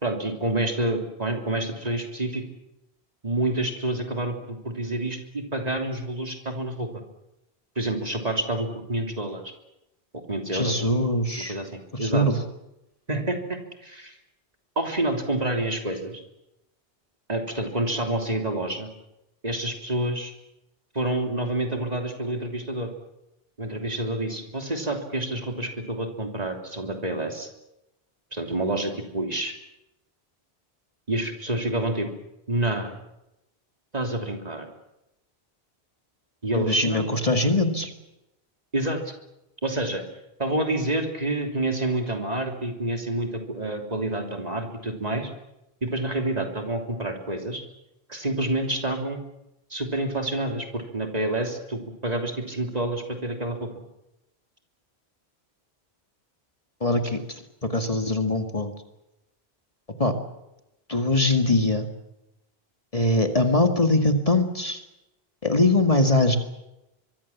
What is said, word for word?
Pronto, e como esta, como esta pessoa em específico, muitas pessoas acabaram por, por dizer isto e pagaram os valores que estavam na roupa. Por exemplo, os sapatos estavam por quinhentos dólares. Ou quinhentos euros. Uma Jesus. coisa assim. Exato. Ao final de comprarem as coisas, ah, portanto, quando estavam a sair da loja, estas pessoas foram novamente abordadas pelo entrevistador. O entrevistador disse: você sabe que estas roupas que acabou de comprar são da Payless? Portanto, uma loja tipo Wish. E as pessoas ficavam tipo: não, estás a brincar. E ele disse: não, custa gigantes. Exato. Ou seja, estavam a dizer que conhecem muita marca e conhecem muita uh, qualidade da marca e tudo mais, e depois na realidade estavam a comprar coisas que simplesmente estavam super inflacionadas, porque na Payless tu pagavas tipo cinco dólares para ter aquela roupa. Falar aqui, por acaso estás a dizer um bom ponto. Opa, tu hoje em dia, eh, a malta liga tantos, eh, ligam mais às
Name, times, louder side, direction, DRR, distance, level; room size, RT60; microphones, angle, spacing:
voice 1, 0.0-2.4 3.2-6.9 7.7-9.4 10.3-10.9 11.5-12.3 13.1-14.2 14.7-16.2 17.3-18.9 19.4-20.3 20.9-22.9 23.6-27.5 28.3-29.5 31.1-32.1 32.5-32.9 33.9-34.7 36.4-37.1 38.7-39.0 39.6-40.0 40.4-45.3 45.8-47.6 48.1-49.2 49.7-53.7, right 1 dB, 40° right, 3 dB, 3.3 m, -28 dB
voice 2, 10.5-11.6 12.0-12.4 36.5-37.9 56.8-57.2 57.6-58.7 60.0-60.1 60.9-61.9 62.9-64.8 65.4-66.4, left 2 dB, 35° left, 5 dB, 2.1 m, -22 dB
24.5 x 23.0 x 7.3 m, 0.90 s
omnidirectional pair, 1.1 m